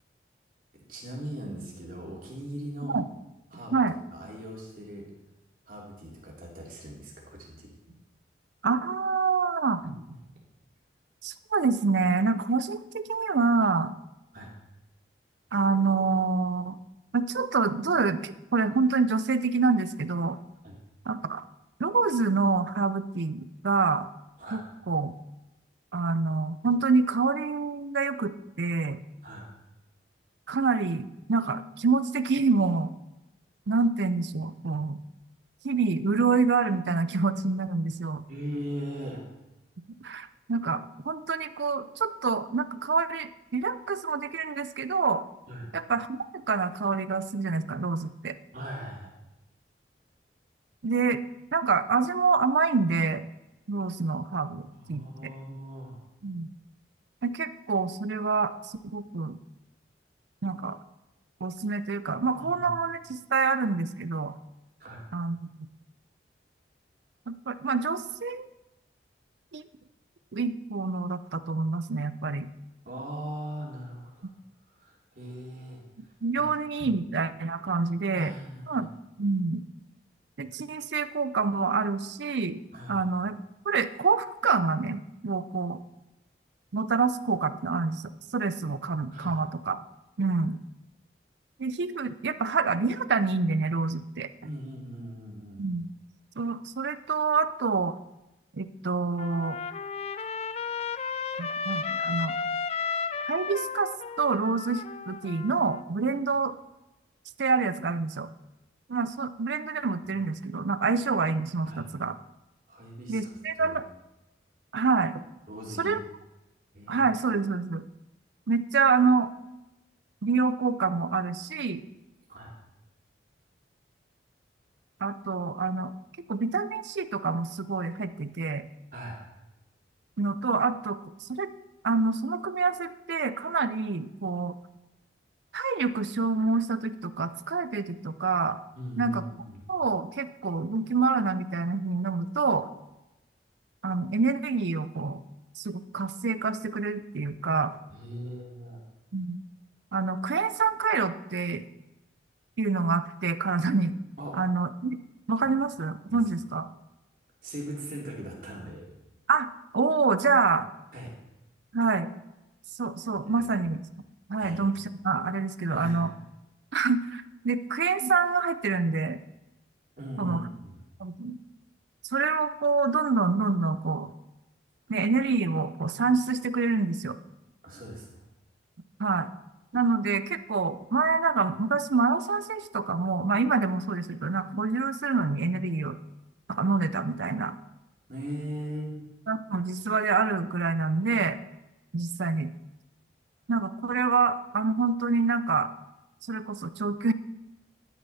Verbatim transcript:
ちなみになんですけど、お気に入りのハーブはい。とか愛用してるハーブティーとかだったりするんですか、個人的に。ああ、そうですね。なんか個人的には、はい。あのーまあちょっと、どうだろう、これ本当に女性的なんですけど、はい。なんか、ローズのハーブティーが結構、あの、本当に香りが良くって、はい。かなり、なんか気持ち的にも、なんて言うんでしょう、こう、日々潤いがあるみたいな気持ちになるんですよ。ええなんか、本当にこう、ちょっと、なんか香り、リラックスもできるんですけど、ー。はい。やっぱ華やかな香りがするじゃないですか、ローズって。はい。で、なんか味も甘いんで、ローズのハーブティーって。うん、結構それはすごく、なんか、おすすめというか、まあ、効能もね、実際あるんですけど、はい。あの、やっぱり、まあ、女性一方のだったと思いますね、やっぱり。ああ、なるほど。え非え常にいいみたいな感じはい。で、まあ、うん。で、鎮静効果もあるし、はい。あの、これ、幸福感がね、をこう、もたらす効果っていうのがあるんですよ。ストレスを緩はい。緩和とか。うん。で、皮膚、やっぱ肌、美肌にいいんでね、ローズって。うんうんうんうんうん。そ、それと、あと、えっと、なんだっけあの、ハイビスカスとローズヒップティーのブレンドしてあるやつがあるんですよ。まあ、そ、ブレンドでも売ってるんですけど、なんか相性がいいんです、そのはい。二つが。ハイビで、そスカスれがとはい。ローズそれ、ヒップ。はい、えそうです、そうです。めっちゃ、あの、美容効果もあるし、ー、はい。あと、あの、結構ビタミン C とかもすごい入ってて、はい。のと、あと、それ、あの、その組み合わせってかなり、こう、体力消耗した時とか、疲れてる時とか、うんうんうんなんか、こう結構動き回るなみたいな風に飲むと、あの、エネルギーをこう、すごく活性化してくれるっていうか、えうんあの、クエン酸回路っていうのがあって、体に。ー、あ、あの、わかりますご存知ですか？生物選択だったんで。あ、おお、じゃあ、はい。はい。そう、そう、まさに、はい、ドはい。ンピシャ、あ、あれですけど、あの、で、クエン酸が入ってるんで、うんうんうこの、ん。それをこう、どんどんどんどんこう、ね、エネルギーをこう産出してくれるんですよ。あ、そうですね。はい。なので、結構、前なんか昔マラソン選手とかも、まあ今でもそうですけど、なんか補充するのにエネルギーをなんか飲んでたみたいな、えー、なんか実話であるくらいなんで、実際に。なんかこれは、あの本当になんか、それこそ長距離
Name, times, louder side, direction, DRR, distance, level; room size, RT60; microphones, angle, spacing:
voice 1, 0.7-3.0 3.5-5.1 5.7-7.7 9.8-10.0 14.3-14.5 20.6-20.7 24.4-24.6 29.2-29.5 38.3-39.2 45.5-45.7 48.5-49.2 54.7-56.0 62.5-62.7 64.8-65.0 72.8-74.3 74.8-75.8 76.4-76.5 76.8-76.9 78.1-78.9 82.7-83.0 89.1-89.3 94.4-95.6 111.7-111.8 112.7-113.8 115.5-115.9 116.7-117.1 122.3-122.5 128.9-129.2 138.7-139.6 147.9-148.8 154.2-154.4 156.1-156.2 157.4-158.9 160.9-161.1 163.2-163.3 164.4-164.6 165.7-166.0 170.0-170.7 177.6-178.2 188.1-189.1, equal, 50° right, -2 dB, 2.8 m, -39 dB
voice 2, 8.6-9.8 11.2-13.9 15.5-16.8 17.1-20.4 21.1-21.4 21.8-24.1 24.5-25.1 25.9-29.0 30.5-32.9 33.7-35.0 35.6-38.2 40.0-45.2 45.7-46.2 46.5-48.3 50.8-51.2 51.5-53.3 53.7-54.6 54.9-55.0 56.2-56.5 57.2-58.5 58.9-59.4 60.4-60.8 61.4-64.4 65.1-65.4 67.3-68.5 69.5-69.6 70.3-72.5 76.2-78.3 78.7-78.9 79.2-79.6 80.4-82.6 82.9-83.4 83.7-85.8 86.7-88.0 88.3-89.8 90.2-90.6 91.6-94.3 95.6-95.9 96.4-98.0 98.6-99.6 101.4-102.3 103.3-103.9 104.2-106.5 107.4-108.3 108.9-112.1 113.1-113.8 114.7-115.1 115.8-116.0 116.9-117.8 118.5-119.3 120.2-121.8 125.0-125.9 126.3-128.7 130.2-131.5 131.8-134.5 135.5-138.6 139.0-139.2 139.7-142.7 143.8-145.2 145.6-147.7 149.1-149.4 149.9-151.6 152.6-153.9 154.3-155.0 155.3-156.7 159.3-159.5 159.7-160.7 161.7-162.1 162.8-163.8 164.3-166.1 166.7-169.2 170.2-170.4 171.0-171.4 172.1-174.1 174.9-177.2 179.0-179.3 179.7-186.0 186.5-187.5 189.3-191.4 191.9-192.5 193.5-195.7 196.3-197.1, right 4 dB, 75° right, 14 dB, 0.5 m, -27 dB
Trumpet, 99.2-105.8, left 5 dB, 35° left, 0.4 m, -33 dB
12.0 x 9.1 x 4.1 m, 0.95 s
head